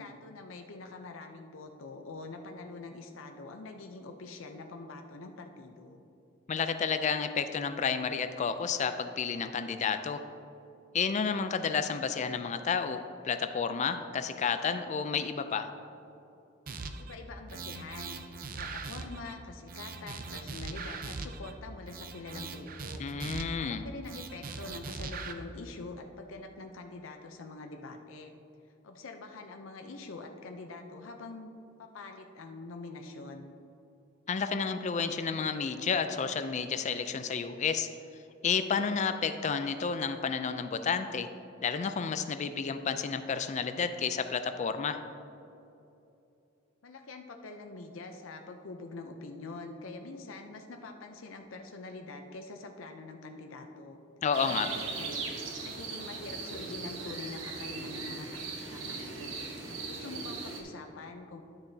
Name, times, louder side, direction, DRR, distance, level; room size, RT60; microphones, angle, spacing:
voice 1, 0.0-6.0 17.0-18.2 18.5-23.0 23.6-28.3 28.8-31.5 31.8-33.5 46.8-54.0 54.5-55.2 55.6-58.3 58.7-59.4 59.7-61.4, left 3 dB, 90° left, 4 dB, 0.6 m, -45 dB
voice 2, 6.5-10.2 10.9-15.7 23.0-23.8 34.3-37.9 38.4-41.3 41.6-45.0 54.2-54.7, left 6 dB, 35° left, 9 dB, 0.4 m, -31 dB
sound 1, 16.7-17.1 17.5-19.3 19.7-21.5 21.9-23.7 24.0-25.3, right 4 dB, 45° right, 0.5 m, -40 dB
sound 2, 54.3-60.6, right 4 dB, 70° right, 1.2 m, -38 dB
11.0 x 6.8 x 2.7 m, 2.8 s
head